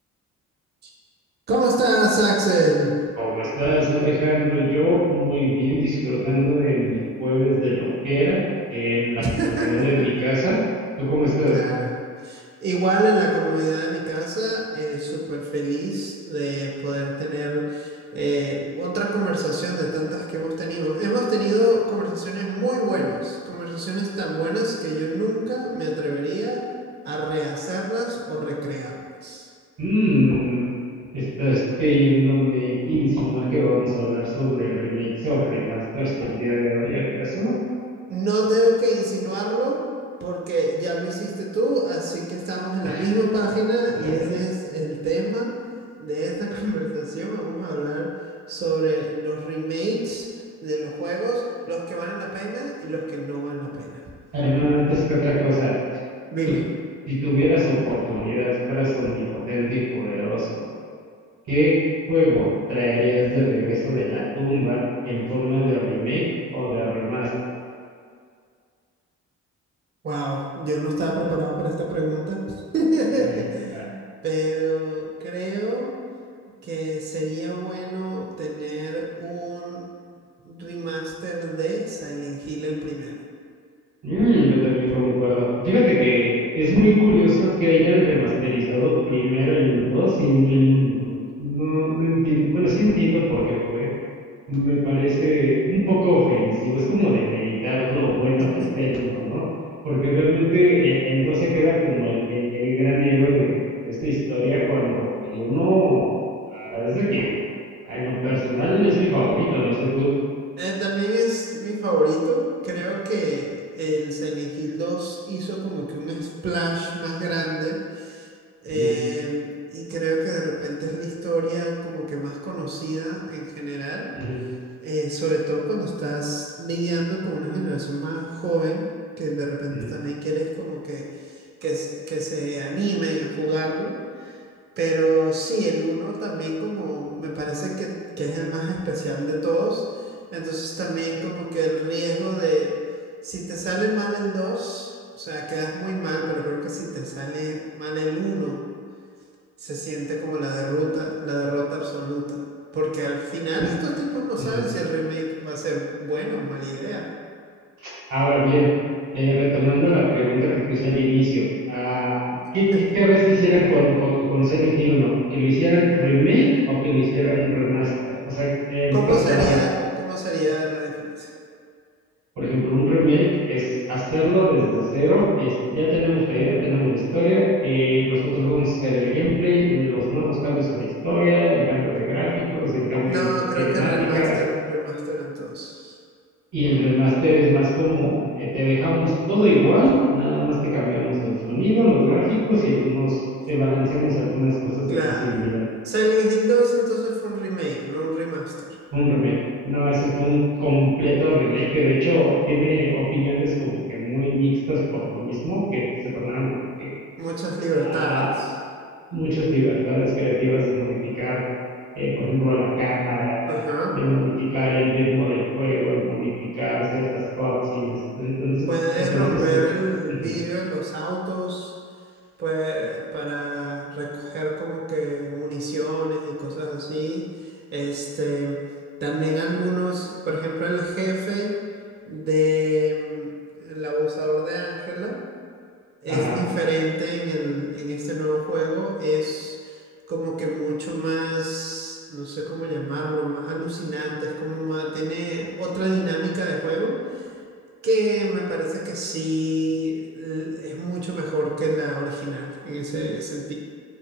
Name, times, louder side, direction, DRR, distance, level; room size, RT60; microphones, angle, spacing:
voice 1, 1.5-3.0 9.2-10.1 11.5-11.9 12.2-26.6 27.0-29.5 38.1-39.8 40.2-45.5 46.0-48.1 48.5-50.3 50.6-54.0 56.3-56.6 70.0-72.4 72.7-74.0 74.2-75.9 76.6-79.9 80.4-83.2 98.4-98.7 110.6-118.3 118.6-124.1 124.8-128.9 129.2-134.0 134.8-142.8 143.2-148.6 149.6-152.5 152.7-157.1 162.3-162.4 162.7-162.8 168.9-171.3 183.0-185.9 194.9-195.2 195.8-198.8 207.2-208.5 213.4-214.0 218.7-221.7 222.4-228.6 229.0-231.5 232.0-233.3 233.6-235.2 236.0-239.7 240.1-247.2 247.8-253.5, right 1 dB, 35° right, -1 dB, 0.4 m, -26 dB
voice 2, 3.2-10.6 11.0-11.6 29.8-30.7 31.1-37.6 42.8-43.0 54.3-55.7 57.1-60.6 61.5-61.8 62.1-66.2 66.5-67.3 73.7-73.8 84.0-93.9 94.5-99.4 99.8-106.0 106.5-107.3 107.8-110.1 118.7-118.9 124.1-124.4 129.7-129.8 153.6-153.7 154.5-154.6 157.8-158.7 159.1-162.2 162.5-169.6 172.4-183.3 183.5-184.4 186.5-193.2 193.5-195.6 198.9-199.3 199.6-206.5 206.8-206.9 207.8-208.3 209.1-211.4 211.9-213.5 213.9-218.7 218.9-219.6 220.2-220.3 236.1-236.3, equal, 70° right, -8 dB, 1.2 m, -21 dB
2.7 x 2.0 x 2.6 m, 2.1 s
cardioid pair, 90°, 30 cm